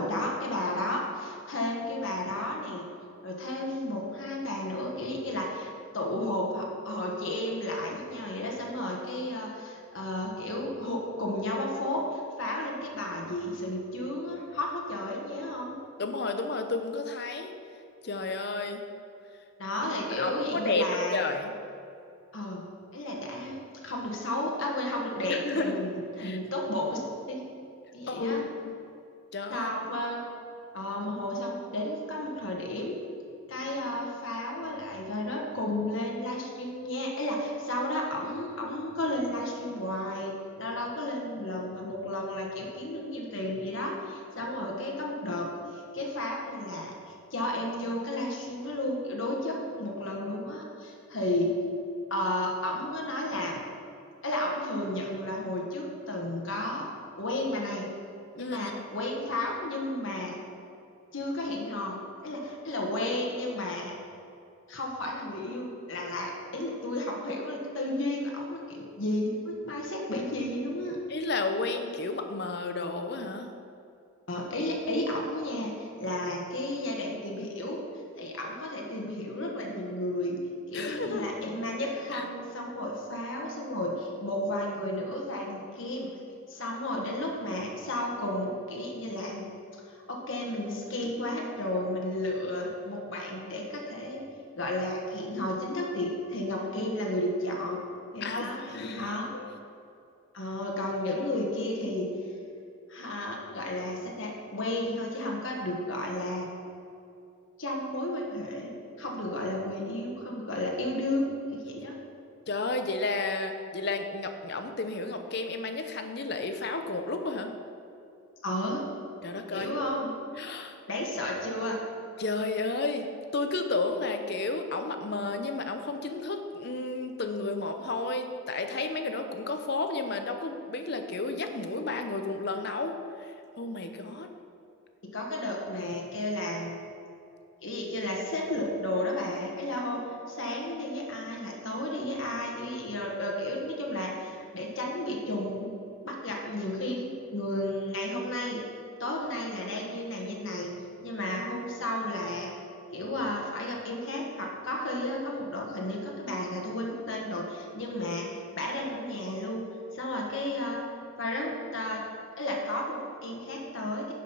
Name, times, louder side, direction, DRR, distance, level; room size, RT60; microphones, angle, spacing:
voice 1, 0.0-2.8 3.2-15.7 19.6-21.2 22.3-22.7 22.9-27.0 27.3-27.4 27.9-28.4 29.5-30.2 30.7-33.0 33.5-46.9 47.3-51.5 52.1-53.6 54.2-56.9 57.2-57.9 58.3-60.4 61.1-63.9 64.7-71.0 74.3-77.8 78.2-80.4 80.7-86.1 86.5-89.5 90.1-94.2 94.5-97.8 98.1-99.3 100.3-102.1 102.9-106.5 107.6-112.0 118.4-118.9 119.5-120.1 120.4-120.5 120.9-121.8 135.1-136.8 137.6-140.0 140.3-145.7 146.0-148.6 149.0-150.8 151.0-152.5 152.9-158.2 158.5-159.7 159.9-160.8 161.2-162.0 162.4-164.1, left 1 dB, 65° left, -1 dB, 1.3 m, -33 dB
voice 2, 16.0-17.5 18.0-18.8 19.8-19.9 20.2-21.5 25.3-25.8 26.2-26.4 28.1-28.7 29.3-29.7 58.4-58.8 71.1-73.5 80.7-81.3 82.1-82.2 98.2-99.5 112.5-117.5 119.2-119.7 120.4-120.8 122.2-123.1 123.3-132.9 133.2-133.3 133.6-134.3, left 3 dB, 50° left, 6 dB, 0.7 m, -32 dB
10.0 x 5.2 x 5.5 m, 2.6 s
head